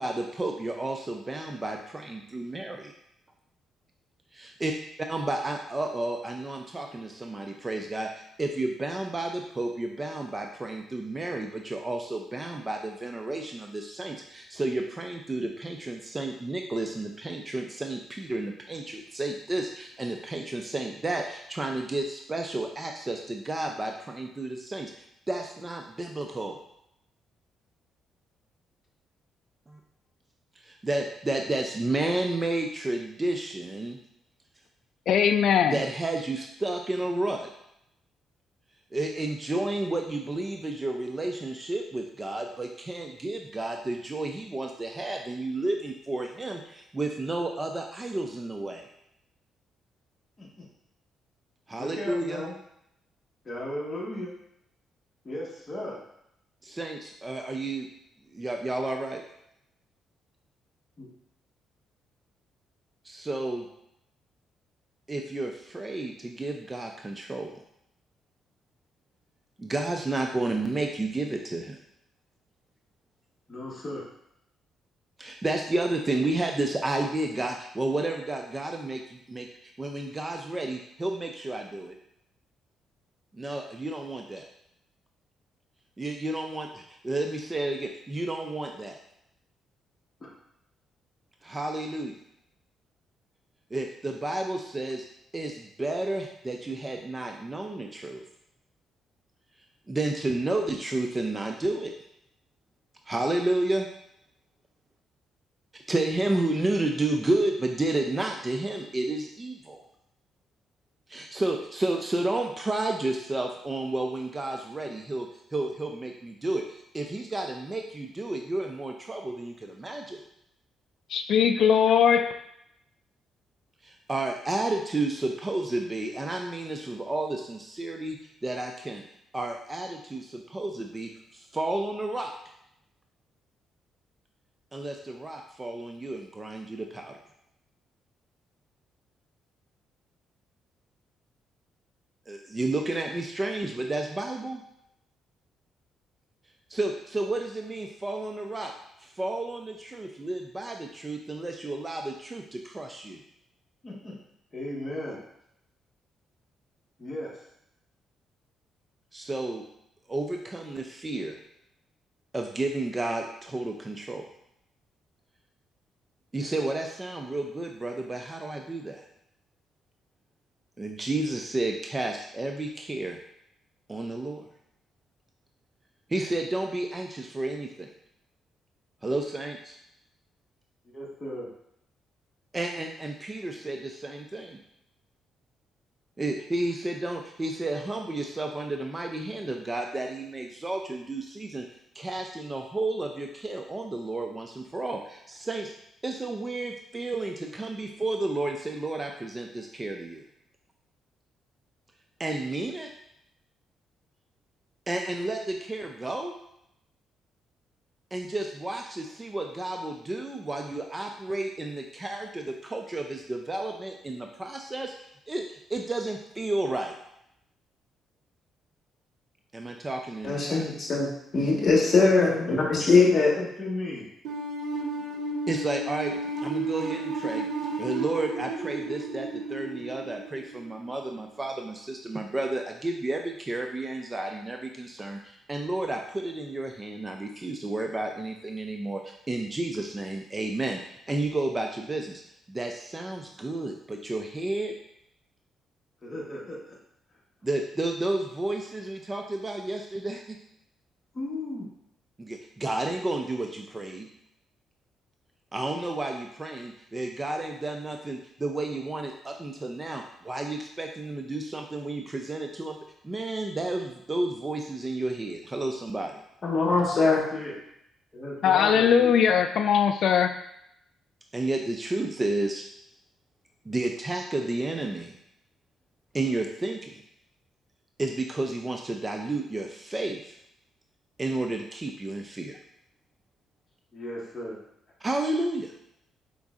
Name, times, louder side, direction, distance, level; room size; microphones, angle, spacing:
voice 1, 0.0-2.9 4.3-4.7 5.1-26.6 29.7-29.8 30.6-34.0 35.6-37.5 38.9-48.9 51.7-52.4 56.6-57.9 58.3-59.2 63.0-63.7 65.1-67.5 69.6-71.8 75.2-79.5 79.8-82.0 83.3-84.5 86.0-89.0 91.4-92.2 93.7-95.0 95.3-98.2 99.9-101.9 103.1-103.9 105.9-109.8 111.1-120.2 123.8-129.0 129.3-132.3 134.7-137.2 142.3-144.6 146.7-148.7 149.0-153.2 159.1-159.6 160.1-161.4 162.3-164.2 166.3-169.0 170.8-173.2 173.9-174.4 176.1-177.9 179.0-179.8 182.5-184.6 186.2-191.7 191.9-195.7 196.0-200.2 202.2-202.9 204.9-206.3 208.1-214.9 215.3-216.9 219.5-220.6 225.5-226.1 226.4-227.5 227.8-242.2 242.5-244.7 247.4-250.4 252.2-254.1 255.5-266.2 271.3-272.7 273.7-275.2 276.1-276.9 278.0-280.4 281.2-282.6 285.0-285.7, right 2 dB, 20° right, 0.4 m, -31 dB
voice 2, 35.1-35.8 121.1-122.4 268.4-270.3, left 7 dB, 70° left, 0.3 m, -21 dB
voice 3, 51.8-52.5 53.4-54.3 55.2-56.0 61.0-61.1 73.5-74.1 90.2-90.3 153.8-154.1 154.5-155.2 157.0-157.4 180.9-181.5 221.9-222.8 223.1-224.1 246.0-246.8 251.1-251.7 267.0-267.6 268.1-269.2 283.9-284.6, left 1 dB, 30° left, 1.2 m, -36 dB
voice 4, 220.2-221.1 221.3-223.3 266.4-267.2, left 3 dB, 45° left, 1.3 m, -21 dB
sound 1, 224.2-231.1, right 3 dB, 80° right, 1.3 m, -33 dB
5.1 x 3.7 x 2.4 m
cardioid pair, 90°, 0 cm